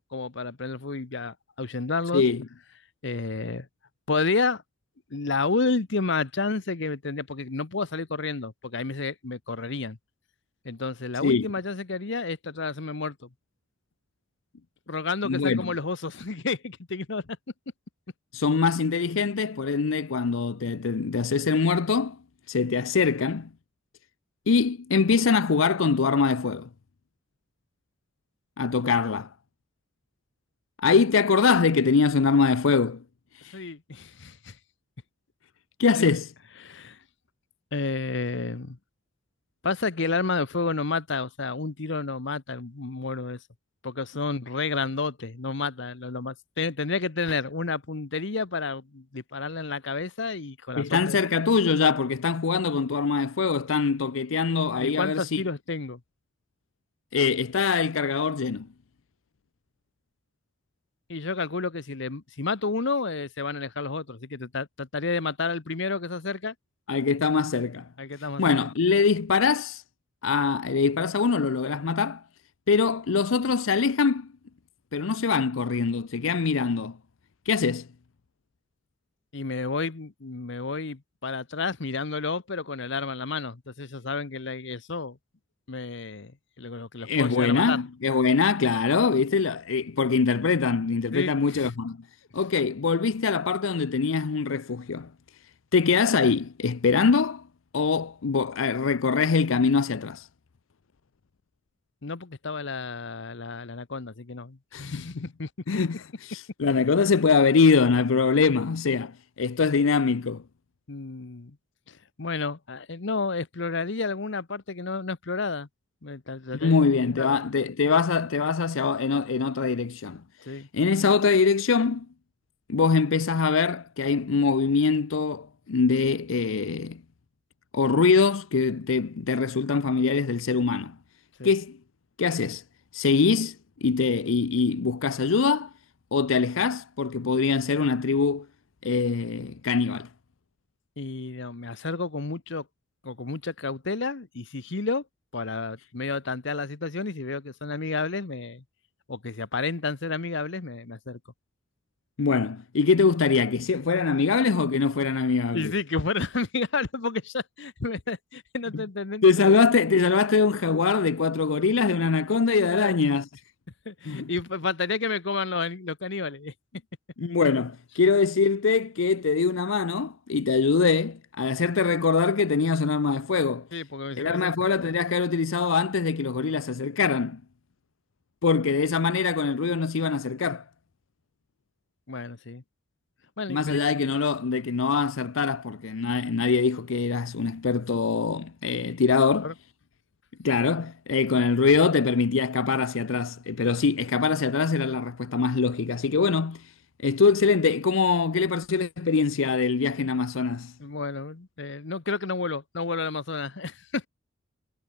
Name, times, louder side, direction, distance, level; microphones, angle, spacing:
voice 1, 0.0-2.2 3.0-3.7 4.1-4.6 5.1-10.0 10.6-13.1 14.9-17.4 33.5-34.6 35.9-36.2 36.6-37.0 37.7-38.8 39.6-43.4 43.8-51.2 54.7-56.0 61.1-66.5 68.0-68.7 79.3-85.2 85.7-86.3 86.6-87.8 91.1-91.7 102.0-105.5 110.9-111.6 111.9-115.7 116.0-116.8 117.2-117.5 120.4-120.7 131.4-131.5 141.0-142.6 143.0-145.0 145.3-148.6 149.1-151.2 155.5-159.5 162.7-163.0 163.9-166.5 173.7-174.6 182.1-182.6 183.4-183.8 189.3-189.5 200.8-204.0, left 4 dB, 65° left, 1.0 m, -30 dB
voice 2, 2.1-2.4 11.2-11.5 15.2-15.7 18.3-22.2 22.5-23.5 24.5-26.7 28.6-29.3 30.8-33.0 33.3-33.6 35.8-36.3 50.8-55.4 57.1-58.7 66.9-67.9 68.4-69.8 70.2-72.2 72.7-74.3 74.9-77.0 77.5-77.9 87.0-92.0 92.3-95.1 95.7-97.4 97.7-100.3 104.7-105.3 105.7-106.0 106.2-109.1 109.4-110.4 116.5-120.2 120.7-122.1 122.7-127.0 127.7-130.9 131.4-131.8 132.2-132.6 132.9-133.6 133.8-135.7 136.1-138.5 138.8-140.1 152.2-155.7 159.2-163.3 164.1-164.3 167.2-173.6 174.2-177.4 178.4-180.6 183.5-189.5 190.4-196.6 197.0-200.7, left 5 dB, 85° left, 0.6 m, -23 dB
head